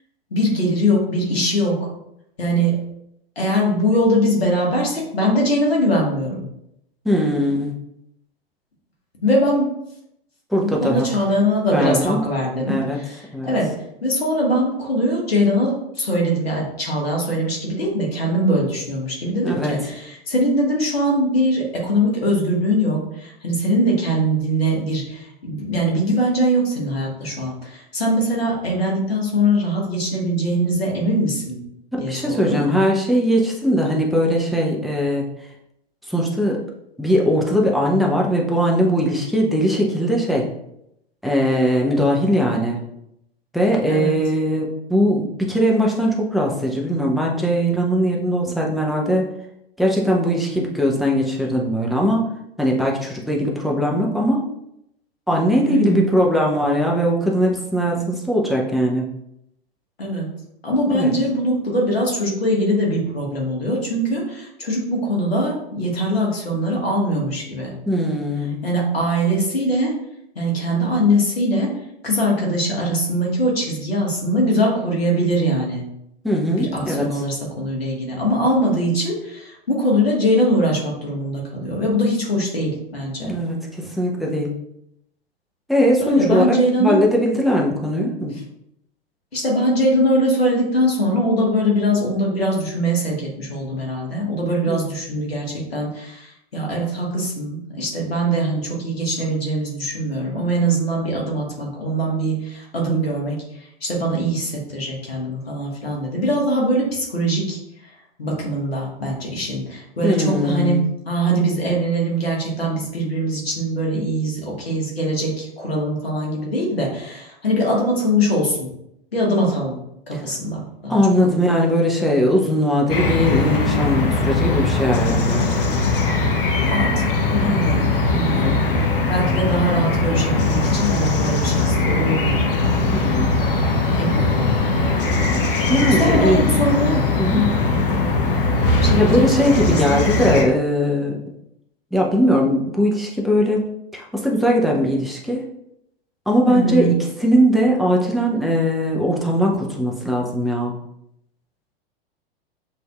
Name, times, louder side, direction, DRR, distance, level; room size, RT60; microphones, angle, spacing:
voice 1, 0.3-1.9 2.4-2.8 3.4-6.4 9.2-9.7 10.6-13.7 14.0-31.6 32.0-32.6 43.9-44.1 55.6-56.1 60.0-60.3 60.6-67.7 68.6-69.9 70.3-71.7 72.0-75.8 76.5-83.3 86.0-87.0 89.3-107.6 108.2-118.7 119.1-119.8 120.1-120.9 126.7-127.1 127.3-132.5 133.9-135.4 136.0-137.0 137.3-137.5 138.8-140.0 146.5-147.0, equal, 75° left, -2 dB, 1.5 m, -22 dB
voice 2, 7.0-7.7 10.5-11.1 11.7-12.2 12.7-13.0 13.3-13.5 19.4-19.8 32.1-35.3 36.1-36.6 37.0-40.5 41.2-42.8 43.5-49.2 49.8-52.3 52.6-54.4 55.3-59.1 60.9-61.2 67.9-68.6 76.2-77.2 83.2-84.5 85.7-88.4 94.7-94.8 110.0-110.8 120.1-120.2 120.9-125.5 128.4-128.5 128.9-129.1 132.9-133.4 133.8-134.0 135.7-136.5 137.2-137.4 139.0-141.2 141.9-143.7 143.9-145.5 146.3-150.8, equal, ahead, -2 dB, 0.6 m, -20 dB
sound 1, 122.9-140.4, left 3 dB, 60° left, 0.8 m, -20 dB
7.2 x 2.6 x 2.3 m, 0.79 s
figure-of-eight pair, 95°, 30 cm